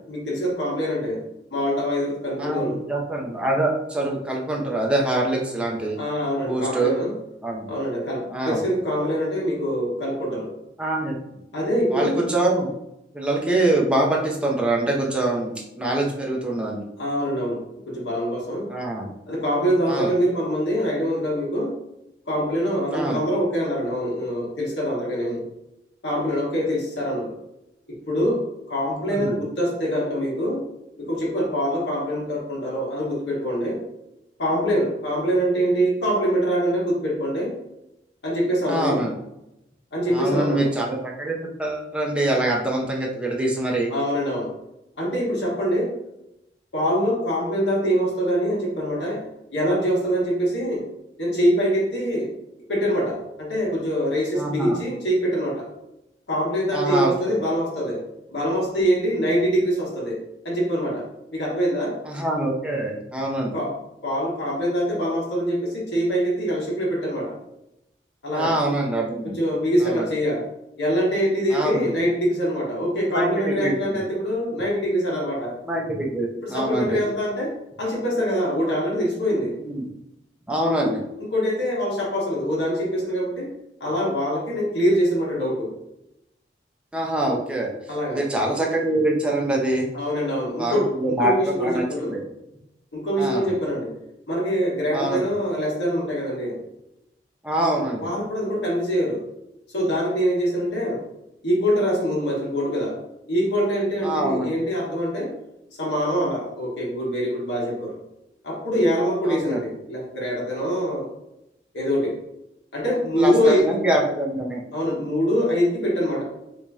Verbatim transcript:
మీకు తెలిసిన కాంప్లెయిన్ అంటే మాల్టా మైసూర్ ఆ! కలుపుకొని చేస్తానండి. అదే సరుకు కలుపుకుంటారు. అదే హార్లిక్స్ ఇలాంటియి, ఆ! అవునండి. బూస్ట్. కాంప్లెయిను. అవును. అవునండి. కల్ ఆ! తెలిసిన కాంప్లెయిన్ అంటే మీకు కలుపుకుంటారు. ఆ! అదే ఇప్పుడు వాళ్ళు కొంచెం పిల్లలకి బాగా పట్టిస్తుంటారు. అంటే కొంచెం నాలెడ్జ్ పెరుగుతుండదని. ఆ! అవునండి. అవును. కొంచెం బలం కోసం. ఆ! అది కాంప్లెయిన్ తాగుతారు ఆ! కదండీ కొంతమంది ఐడియా ఉంది కదా మీకు? కాంప్లెయిన్ అన్ ఆ! అందరూ ఓకే అన్నారండి. అవును. హ్మ్. తెలుసు కదా అందరికిని. Complan okay. తెలుసు సార్ అన్నారు. ఇప్పుడు కాంప్లెయిన్ అని హ్మ్. గుర్తొస్తే గనక మీకు, మీకు చెప్పాను పాల్లో కాంప్లెయిన్ కలుపుకుంటారు అని గుర్తుపెట్టుకోండి. కాంప్లెయిన్, కాంప్లెయిన్ అంటే ఏంటి? కాంప్లిమెంట్ రాగానే గుర్తుపెట్టుకోండి అని చెప్పేసాం ఆ! అండి. అవునండి. అని అవునండి. చెప్పేసామనమాట. మీరు చాలా చక్కగా చెప్తారండి. అలాగ అర్థవంతంగా విడదీసి మరి. అవునండి. అవును. అంటే ఇప్పుడు చెప్పండి పాల్లో కాంప్లెయిన్ తాగితే ఏమొస్తదని అని చెప్పనమాట. ఎనర్జీ వస్తదని చెప్పేసి నేను చెయ్యి పైకెత్తి పెట్టానమాట. అంటే కొంచెం రైజ్ చేసి ఆహా! బిగించి చెయ్యికి పెట్టానమాట. కాంప్లెయిన్ తాగితే ఆహా! ఓకే. ఏమొస్తది? బలమొస్తది. బలమొస్తే ఏంటి తొంభై డిగ్రీస్ వస్తది అని చెప్పానమాట. మీకర్థమైందా? ఆహా! ఓకే. అవునండి. కా పాలు కాంప్లెయిన్ తాగితే బలమొస్తదని చెప్పేసి చెయ్యి పైకెత్తి ఎల్ షేప్‌లో పెట్టానమాట. ఆ! అలాగా అవునండి. అర్థమైంది. కొంచెం బిగిసానమాట అవునండి. చెయ్య. ఎల్ అంటే ఏంటి దీనికి అవును. తొంభై డిగ్రీస్ అనమాట. ఓకే. తొంభై కాంప్లిమెంటరీ డిగ్రీస్ యాంగిల్ అంటే అండి. ఎంత ఇప్పుడు? తొంభై డిగ్రీస్ అనాలమాట. తొంభై డిగ్రీస్. ఇప్పుడు అవునండి. సప్లిమెంటరీ ఎంత అంటే ఆళ్ళు చెప్పేస్తారు కదా! ఒకటి ఆల్రెడీ తెలిసిపోయింది. హ్మ్. అవునండి. ఇంకోటైతే వాళ్ళు చెప్పవసరం లేదు. ఓ దానికి చెప్పేసాను కాబట్టి, అలా వాళ్ళకి నేను క్లియర్ చేశానమాట డౌటు. ఆహా! ఓకే. అలాగా. మీరు చాలా చక్కగా వివరించారండి అది. అవునండి. అవును. ఇంకోటి బాగుంది. ఇంకోటి నాకు కూడా విషయం కూడా బాగా చెప్తాను. నచ్చింది. ఇంకో ఆ! విషయం కూడా చెప్తానండి. మనకి గ్రేటర్ దాన్, అవునండి. లెస్ దాన్ ఉంటాయి కదండీ! ఆ! అవునండి. వాళ్ళు కూడా అది కూడా కన్‌ఫ్యూజ్ అయ్యారు. సో, దానికి నేనేం చేశానంటే, ఈక్వల్ టు రాసాను ముందు మధ్యలో బోర్డ్ మీద. ఈక్వల్ టు అంటే ఆ! అంటే అవునండి. ఏంటి అర్థం అంటే సమానం అలా. ఓకే. గుడ్. Very good. బా చెప్పారు. అప్పుడు యారో మార్క్ అవును. కొట్టేసానండి. లెఫ్ గ్రేటర్ దానో ఏదోటి. అంటే మూడు, ప్లస్ ఐదు అని, గ్యాప్ అని. అవునండి. మూడు, 5కి పెట్టానమాట.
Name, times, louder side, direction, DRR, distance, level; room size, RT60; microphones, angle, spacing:
voice 1, 0.1-1.2 1.5-2.8 6.0-7.1 7.7-10.5 11.5-12.2 17.0-18.7 19.3-21.7 22.3-25.4 26.0-27.3 28.1-30.6 31.0-33.8 34.4-37.5 38.2-39.0 39.9-40.7 43.9-44.5 45.0-46.0 46.7-50.8 51.2-52.3 52.7-55.7 56.3-58.0 58.3-60.2 60.4-61.1 61.3-62.0 63.5-63.7 64.0-67.3 68.2-68.5 69.2-70.4 70.8-75.6 76.4-79.5 81.3-83.5 83.8-85.7 87.9-88.2 89.9-92.2 92.9-93.9 94.3-96.6 98.0-99.2 99.7-101.0 101.4-103.0 103.3-105.3 105.8-108.0 108.4-111.1 111.7-112.2 112.7-113.7 114.7-116.2, equal, 80° left, -4 dB, 1.4 m, -24 dB
voice 2, 2.4-6.0 6.4-6.9 7.4-7.7 8.3-8.6 10.8-11.4 11.9-12.8 13.1-16.9 18.7-19.1 19.9-20.1 22.9-23.2 29.0-29.4 38.7-39.1 40.1-43.9 54.3-54.8 56.7-57.4 62.0-63.6 68.3-69.4 69.8-70.1 71.5-72.0 73.1-74.0 75.6-77.0 79.6-79.9 80.5-81.0 86.9-87.7 88.1-89.8 90.6-92.2 93.2-93.5 94.9-95.2 97.4-98.1 104.0-104.5 109.2-109.6 113.1-114.6, right 1 dB, 5° right, -3 dB, 0.6 m, -24 dB
3.0 x 2.8 x 3.5 m, 0.85 s
head